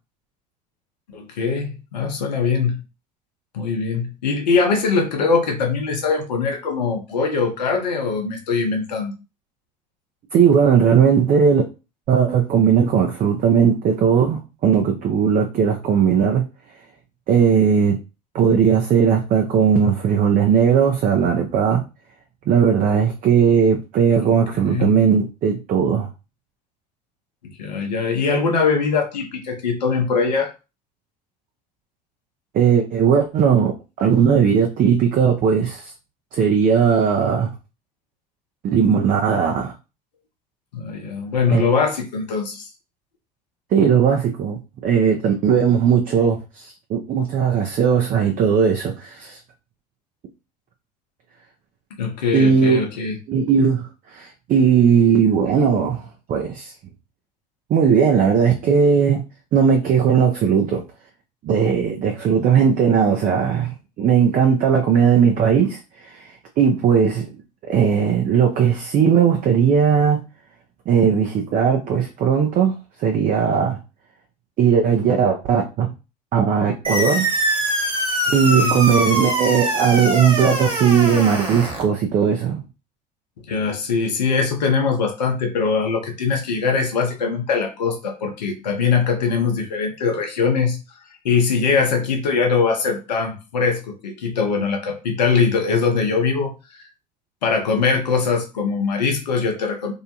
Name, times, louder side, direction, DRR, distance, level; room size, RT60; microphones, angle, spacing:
voice 1, 1.1-2.8 3.5-9.1 24.2-24.3 24.6-24.9 27.6-30.5 40.7-42.7 52.0-53.2 78.5-78.8 83.5-90.8 91.2-96.5 97.4-99.9, left 5 dB, 85° left, 3 dB, 0.7 m, -22 dB
voice 2, 10.3-11.6 12.1-16.4 17.3-18.0 18.3-21.8 22.5-26.1 32.5-33.7 34.0-35.9 36.3-37.5 38.6-39.7 41.5-41.6 43.7-49.4 52.3-52.8 53.3-53.9 54.1-56.7 57.7-59.2 59.5-60.8 61.4-66.3 66.6-67.3 67.7-70.2 70.9-72.7 73.0-73.8 74.6-75.9 76.3-77.3 78.3-82.6, right 7 dB, 40° right, 2 dB, 0.5 m, -18 dB
sound 1, 76.8-81.8, right 1 dB, 25° right, 1.2 m, -23 dB
2.7 x 2.2 x 2.8 m, 0.29 s
hypercardioid pair, 70°, 21 cm